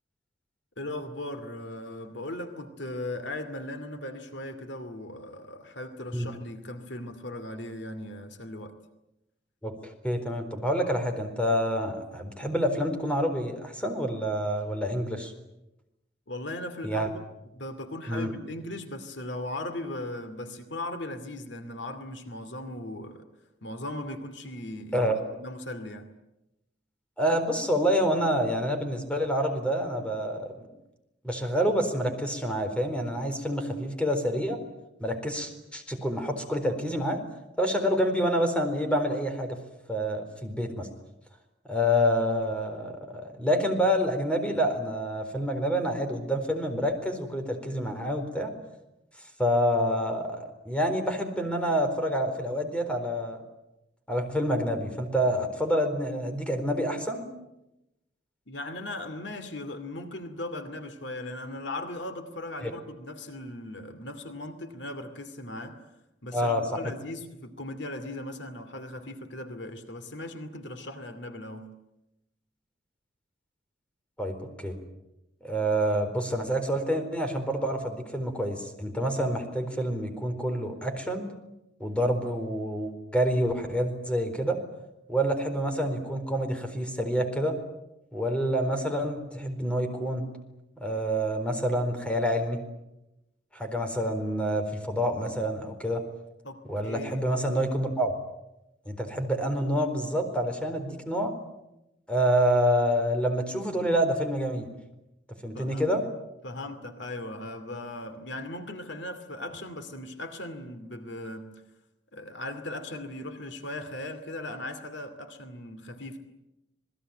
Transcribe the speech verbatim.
ايه الاخبار؟ أه بقول لك كنت آه، قاعد ملان انا بقالي شويه كده وحابب ترشح لي كام فيلم اتفرج عليه يعني اسلي وقتي. اوكي تمام. طب هقول لك على حاجه. انت بتحب الافلام تكون عربي احسن ولا ولا انجليش؟ والله انا في يعني الاغلب ب- بكون حابب امم الانجليش، بس لو عربي ب- بس يكون عربي لذيذ، لان العربي مش معظمه معظمه ما بيكونش الى حد آه ما مسلي يعني. آه بص، والله هو انا يعني انا بالنسبه لي العربي ده انا ب- بشغله بس مركزش معاه، فاهم؟ يعني انا عايز فيلم خفيف كده سريع، مركزش، كل ما احطش كل تركيزي معاه، فبشغله جنبي وانا مثلا ايه بعمل اي حاجه في في البيت مثلا. آه لكن بقى الاجنبي لا، انا فيلم اجنبي انا قاعد قدام فيلم مركز وكل تركيزي معاه وبتاع. ف يعني بحب ان انا اتفرج على في الاوقات ديت على على فيلم اجنبي. فانت هتفضل أدن- اديك اجنبي احسن؟ يعني انا ماشي، ممكن نبدأ باجنبي شويه، لان انا العربي اه بتفرج عليه برضو بنفس ال... بنفس المنطق اللي انا بركز معاه. بس لو اه هو صح. لذيذ في الكوميديا لذيذه مثلا او حاجه خفيفه كده بيبقى قشطه، بس ماشي ممكن ترشح لي اجنبي الاول. طيب اوكي. آه بص، انا اسالك سؤال تاني عشان برضه اعرف اديك فيلم كويس. انت مثلا محتاج فيلم يكون كله اكشن وضرب وجري وحاجات زي كده، ولا تحب مثلا يكون كوميدي خفيف سريع كده، ولا مثلا تحب ان هو يكون آه مثلا خيال علمي، حاجة مثلا آه، في الفضاء مثلا او كده، ولا اوكي. تحب مثلا ان هو يكون رعب؟ انت بتحب انه نوع بالظبط علشان اديك نوع آه لما تشوفه تقولي لا ده فيلم جميل. انت فهمتني فهمت. كده؟ فهمتك ايوه. ب... يعني ممكن نخلينا في اكشن، بس مش اكشن ب... ب... عارف انت الاكشن اللي بيروح لشويه خيال كده، لا انا عايز حاجه اكشن خفيفه.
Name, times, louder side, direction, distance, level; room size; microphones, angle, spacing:
voice 1, 0.8-8.8 16.3-17.2 17.4-23.3 23.6-26.1 58.5-65.8 66.2-71.7 96.4-97.3 105.5-106.0 106.4-111.6 112.1-116.2, left 1 dB, 70° left, 2.5 m, -38 dB
voice 2, 9.6-15.3 16.8-17.1 18.1-18.3 24.9-25.2 27.2-30.7 31.2-34.6 35.0-37.2 37.6-39.6 39.9-40.9 41.7-48.5 49.4-53.4 54.1-57.3 62.6-62.7 66.3-66.6 74.2-74.8 75.4-81.3 81.8-84.6 85.1-87.6 88.1-90.3 90.8-92.6 93.5-96.0 96.7-98.1 98.9-101.3 102.1-104.7 105.4-106.0, equal, 5° left, 4.2 m, -27 dB
27.5 x 20.5 x 9.1 m
head